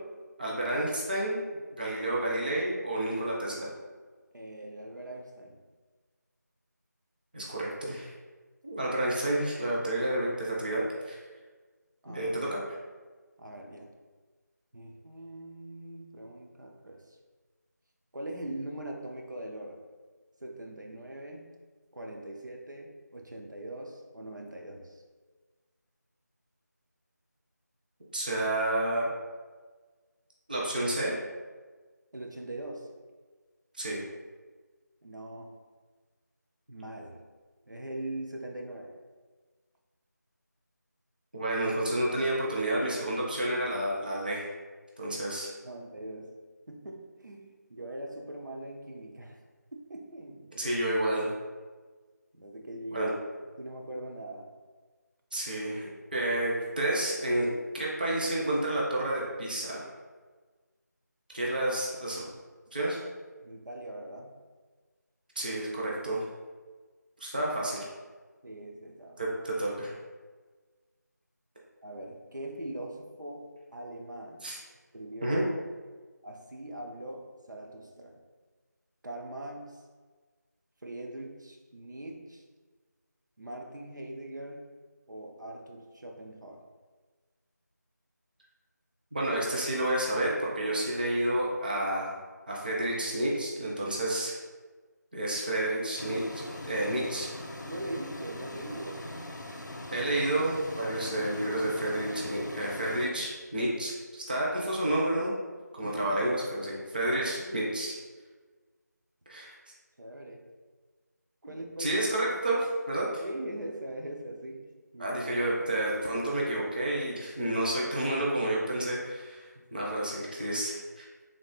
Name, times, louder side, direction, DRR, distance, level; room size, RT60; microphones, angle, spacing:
voice 1, 0.4-1.4 1.7-3.7 7.3-8.1 8.6-11.2 12.1-12.6 28.1-29.1 30.5-31.2 33.8-34.0 41.3-44.5 45.0-45.5 50.6-51.3 52.9-53.1 55.3-59.8 61.3-62.3 62.7-63.0 65.4-66.2 67.2-67.9 69.2-69.9 74.4-74.6 75.2-75.4 89.1-92.1 92.5-94.3 95.1-97.3 99.9-105.3 105.7-107.9 109.3-109.6 111.4-112.6 112.9-113.2 115.0-121.1, right 1 dB, 30° right, -4 dB, 0.5 m, -30 dB
voice 2, 4.3-5.6 12.0-12.4 13.4-13.9 14.7-17.2 18.1-19.8 20.4-21.6 21.9-25.0 32.1-32.9 35.0-35.6 36.7-37.2 37.7-39.0 45.6-46.4 46.7-49.4 49.7-50.8 52.3-53.1 53.6-54.5 63.4-64.4 68.4-69.2 71.8-74.5 74.9-75.4 76.2-78.2 79.0-79.8 80.8-82.4 83.4-84.7 85.1-86.6 97.6-99.1 105.8-106.7 110.0-110.5 111.4-112.5 113.2-114.6 114.9-115.2 119.6-119.7, right 1 dB, 85° right, 1 dB, 0.7 m, -41 dB
sound 1, 96.0-103.1, left 1 dB, 75° left, 0.6 m, -41 dB
3.6 x 2.7 x 3.9 m, 1.4 s
figure-of-eight pair, 170°, 10 cm